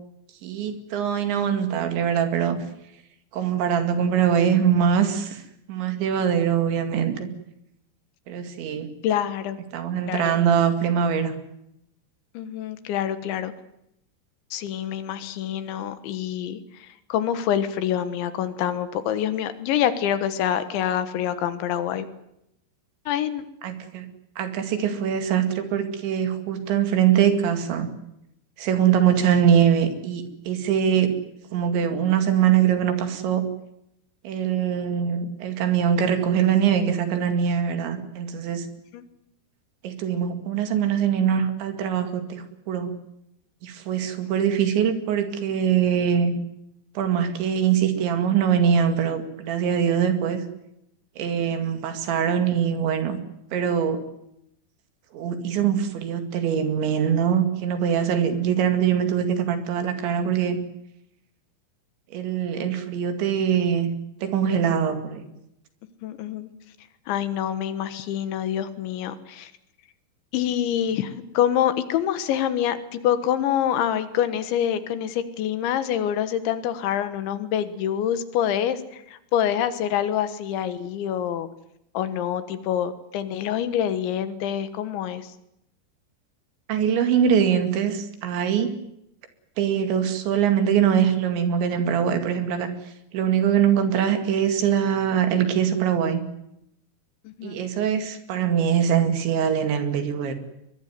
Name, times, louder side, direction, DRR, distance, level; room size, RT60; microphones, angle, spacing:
voice 1, 0.4-2.6 3.3-5.4 5.7-7.3 8.3-8.9 9.7-11.3 23.6-24.1 24.4-27.9 28.6-31.1 31.5-33.4 34.2-38.6 39.8-42.9 43.6-46.3 47.0-50.4 51.2-53.2 53.5-54.0 55.1-60.6 62.1-63.9 64.2-65.3 86.7-88.7 89.6-92.7 93.1-96.2 97.4-100.3, right 8 dB, 75° right, 8 dB, 4.4 m, -23 dB
voice 2, 9.0-9.6 10.1-10.4 12.4-13.5 14.5-22.1 23.1-23.4 38.9-39.0 66.0-66.5 67.1-69.5 70.3-81.5 82.0-85.3 97.3-97.6, left 10 dB, 75° left, 12 dB, 3.7 m, -26 dB
22.5 x 21.5 x 9.6 m, 0.80 s
omnidirectional pair, 5.4 m